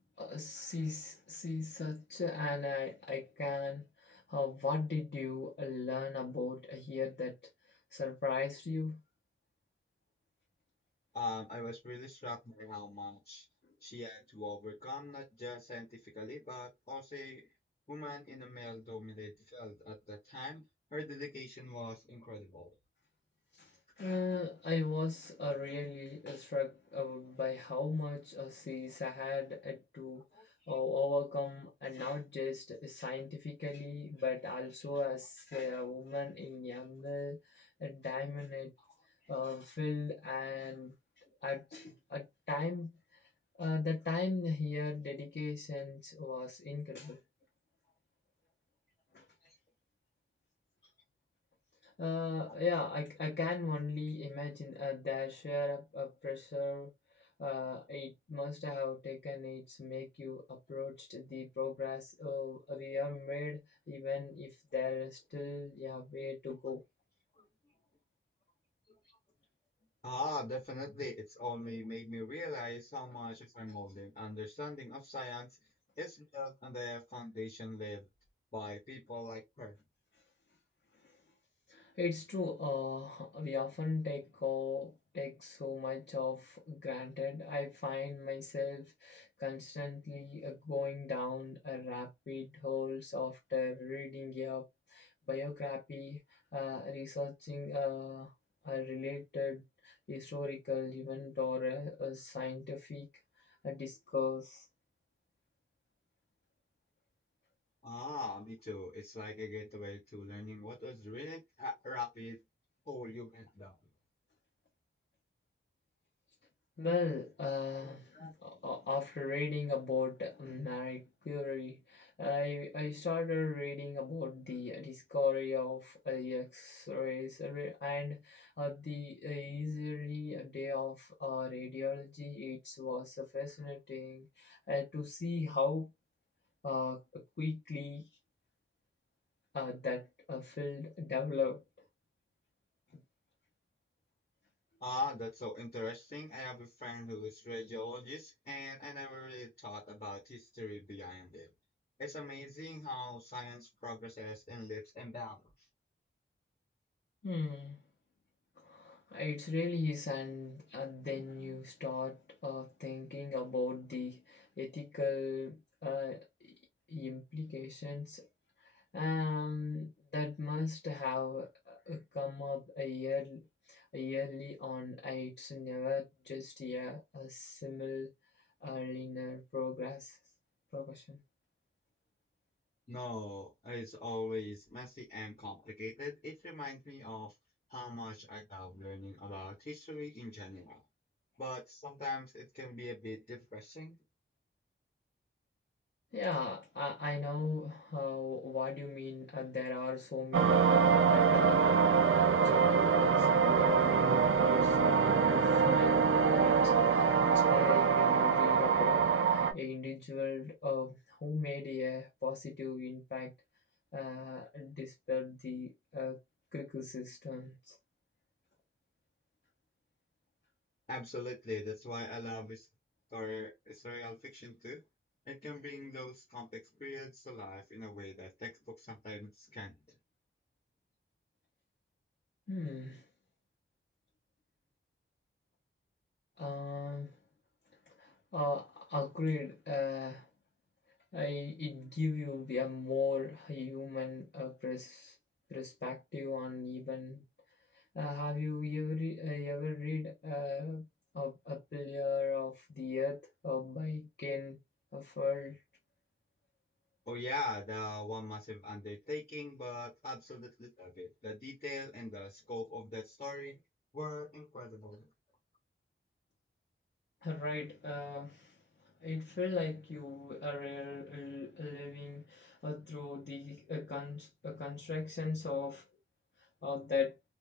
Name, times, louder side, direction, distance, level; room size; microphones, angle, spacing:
voice 1, 0.2-7.4 7.6-9.0 23.5-38.7 39.3-43.3 43.6-47.2 49.1-49.2 51.8-56.9 57.2-66.8 81.0-81.1 81.7-98.3 98.6-103.1 103.4-104.7 116.8-135.9 136.6-138.1 139.5-141.6 157.2-157.8 158.6-166.5 166.9-168.3 168.6-178.1 178.6-180.2 180.7-181.2 196.1-201.7 202.1-213.3 213.9-216.2 216.5-217.8 232.5-233.1 236.4-237.2 237.9-240.3 241.1-245.1 245.5-247.2 247.7-250.9 251.1-254.6 254.9-255.6 267.2-275.8 276.4-277.1, left 4 dB, 55° left, 0.8 m, -38 dB
voice 2, 11.1-13.4 13.8-17.5 17.9-20.6 20.9-22.7 30.3-30.8 38.8-38.9 39.2-39.3 49.4-49.5 67.3-67.4 70.0-75.6 76.0-78.1 78.5-79.8 107.8-112.4 112.9-113.8 117.8-118.3 144.8-151.5 152.0-155.4 182.9-187.3 187.7-190.8 191.4-193.9 220.9-222.7 223.1-224.8 225.2-228.5 228.8-229.7 257.1-263.6 263.9-265.1, left 2 dB, 35° left, 1.2 m, -43 dB
sound 1, 200.3-209.5, right 6 dB, 85° right, 0.5 m, -25 dB
3.3 x 2.6 x 2.3 m
wide cardioid pair, 60°, 21 cm